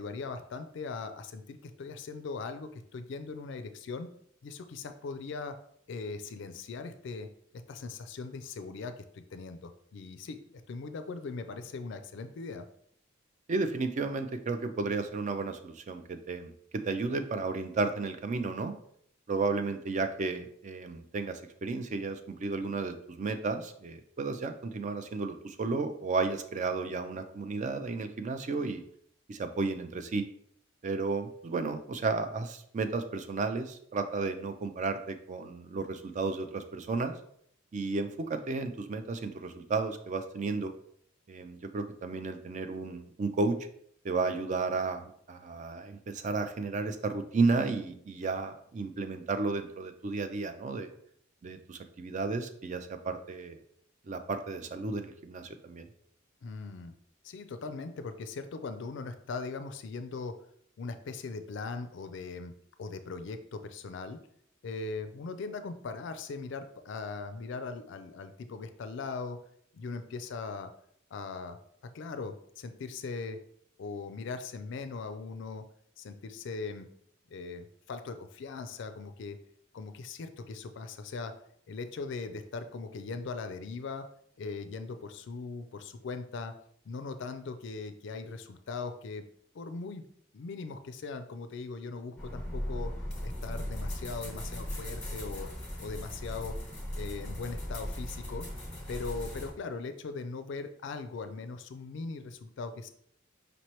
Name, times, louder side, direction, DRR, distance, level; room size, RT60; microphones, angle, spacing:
voice 1, 0.0-4.1 4.4-5.5 5.9-7.3 7.5-10.4 10.7-12.6 56.4-56.9 57.2-60.4 60.8-62.5 62.8-64.2 64.6-69.4 69.7-70.7 71.1-71.6 71.9-73.4 73.8-75.6 76.0-76.9 77.3-79.4 79.7-81.3 81.7-84.1 84.4-86.5 86.9-89.2 89.5-90.0 90.3-92.9 93.2-95.5 95.8-96.6 97.0-98.5 98.9-102.9, left 4 dB, 60° left, 9 dB, 0.4 m, -40 dB
voice 2, 13.5-18.7 19.3-28.8 29.3-30.2 30.8-37.1 37.7-40.7 41.3-43.6 44.0-50.9 51.4-53.6 54.1-55.9, right 3 dB, 35° right, 8 dB, 0.3 m, -33 dB
sound 1, 92.2-99.5, equal, 5° left, 1.0 m, -38 dB
5.1 x 3.1 x 2.9 m, 0.67 s
head